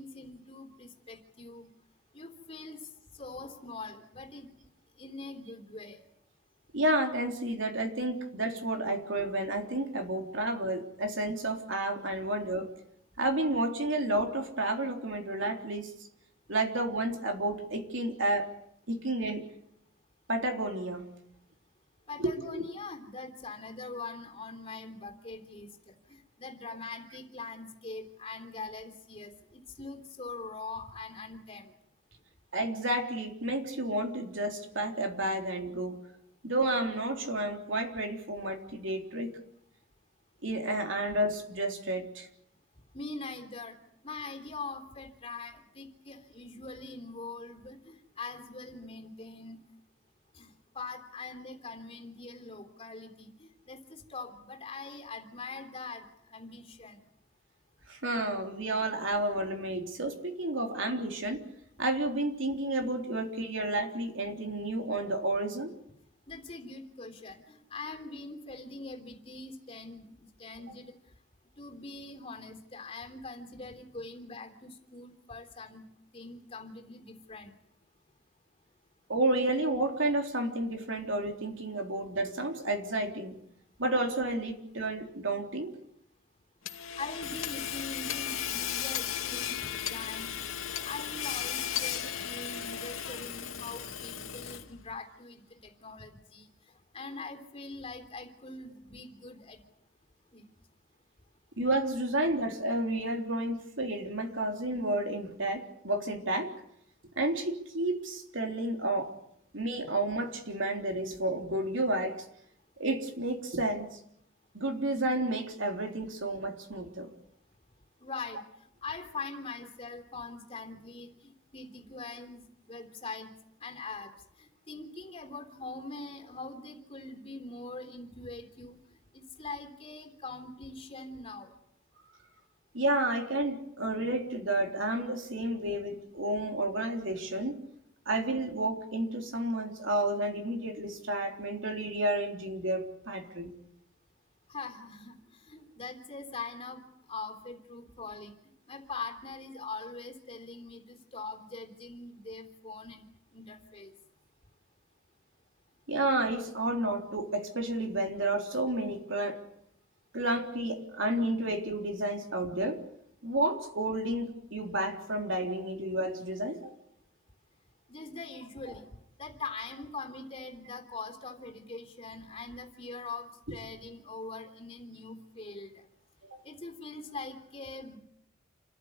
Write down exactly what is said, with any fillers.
into perspective. You feel so small, but it, in a good way. Yeah, I can see that. I think that's what I crave when I think about travel, a sense of awe and wonder. I've been watching a lot of travel documentary lately, like the ones about hiking, uh, hiking in Patagonia. Patagonia, that's another one on my bucket list. The dramatic landscape and glaciers. It looks so raw and untamed. Exactly, it makes you want to just pack a bag and go. Though I'm not sure I'm quite ready for multi-day trek in Andros just yet. Me neither. My idea of a traffic usually involved as well maintained path and a convenient locality. That's the stop, but I admire that ambition. Huh, we all have our limits. So speaking of ambition, have you been thinking about your career lately? Anything new on the horizon? That's a good question. I am being feeling a bit stan- stanged. To be honest, I am considering going back to school for something completely different. Oh, really? What kind of something different are you thinking about? That sounds exciting, but also a little daunting. I will be looking into user experience design. I will always be interested in how people interact with the technology, and I feel like I could be good at it. U X design, that's a real growing field. My cousin worked in tech, works in tech, and she keeps telling uh, me how much demand there is for good U X. It makes sense. Good design makes everything so much smoother. Right. I find myself constantly criticizing websites and apps, thinking about how may, how they could be more intuitive. It's like a competition now. Yeah, I can uh, relate to that. I'm the same way with home organization. I will walk into someone's house and immediately start mentally rearranging their pantry. That's a sign of, of a true calling. My partner is always telling me to stop judging their phone in- interface. Yeah, it's hard not to, especially when there are so many cl- clunky, unintuitive designs out there. What's holding you back from diving into U X design? Just the usually the time committed, the cost of education, and the fear of starting over in a new field. It feels like a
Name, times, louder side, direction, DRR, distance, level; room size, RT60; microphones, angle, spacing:
voice 1, 0.0-1.7 2.1-2.8 3.1-4.5 5.0-6.0 22.1-31.7 42.9-49.6 50.3-57.0 66.3-71.0 71.6-75.9 76.1-77.5 87.0-90.4 90.8-96.5 96.9-99.6 100.3-100.4 118.0-118.4 118.8-123.3 123.6-124.1 124.4-128.8 129.1-131.5 144.5-148.3 148.7-153.9 167.9-168.9 169.2-175.8 176.4-178.0, left 3 dB, 30° left, 5 dB, 3.4 m, -43 dB
voice 2, 6.7-12.7 13.2-15.9 16.5-18.5 18.9-19.5 20.3-21.1 22.2-22.6 32.5-36.0 36.4-39.3 40.4-42.3 57.9-61.5 61.8-65.7 79.1-83.4 83.8-85.8 101.6-106.5 107.2-109.1 109.5-112.3 112.8-114.0 114.5-117.1 132.7-137.6 138.1-143.5 155.9-159.4 160.1-162.8 163.2-166.7, right 1 dB, 65° right, 4 dB, 3.6 m, -31 dB
Hammer / Sawing, 86.6-94.8, left 9 dB, 80° left, 2.2 m, -35 dB
29.0 x 14.5 x 9.8 m, 0.74 s
head